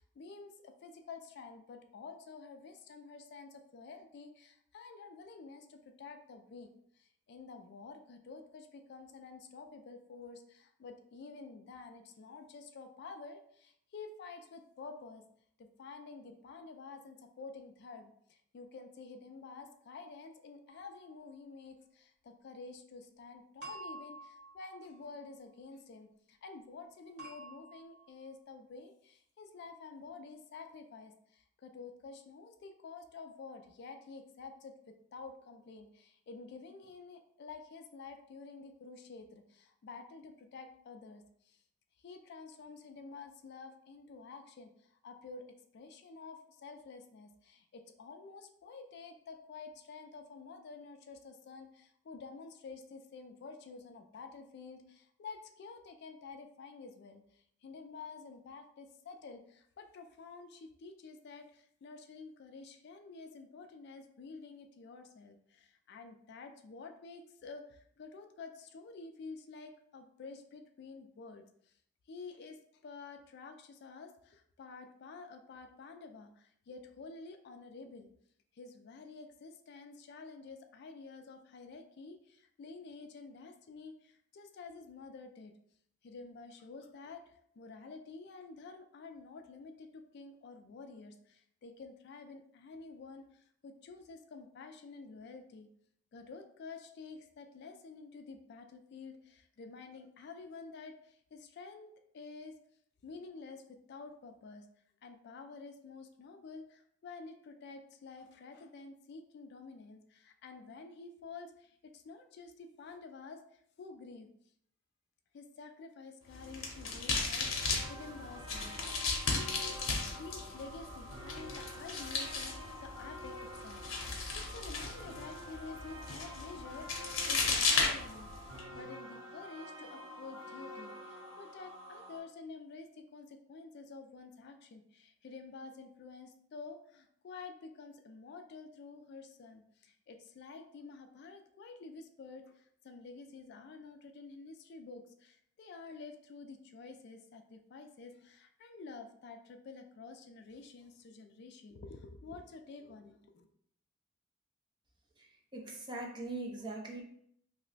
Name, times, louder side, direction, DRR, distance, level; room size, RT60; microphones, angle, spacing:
voice 1, 0.0-6.7 7.0-15.2 15.6-41.6 42.0-45.4 45.7-71.4 72.1-78.1 78.5-85.5 86.0-95.7 96.1-102.6 103.0-104.7 105.0-114.3 115.3-119.8 120.1-128.3 128.7-153.5, left 4 dB, 55° left, 6 dB, 0.3 m, -50 dB
sound 1, 20.7-21.1 23.6-25.2 27.2-28.3, right 2 dB, 40° right, 1.0 m, -50 dB
sound 2, 116.3-128.6, left 4 dB, 75° left, 0.7 m, -36 dB
sound 3, 117.4-132.2, equal, 75° right, 1.0 m, -49 dB
voice 2, 155.2-157.0, right 2 dB, 25° right, -1 dB, 0.6 m, -41 dB
2.9 x 2.1 x 3.9 m, 0.67 s
head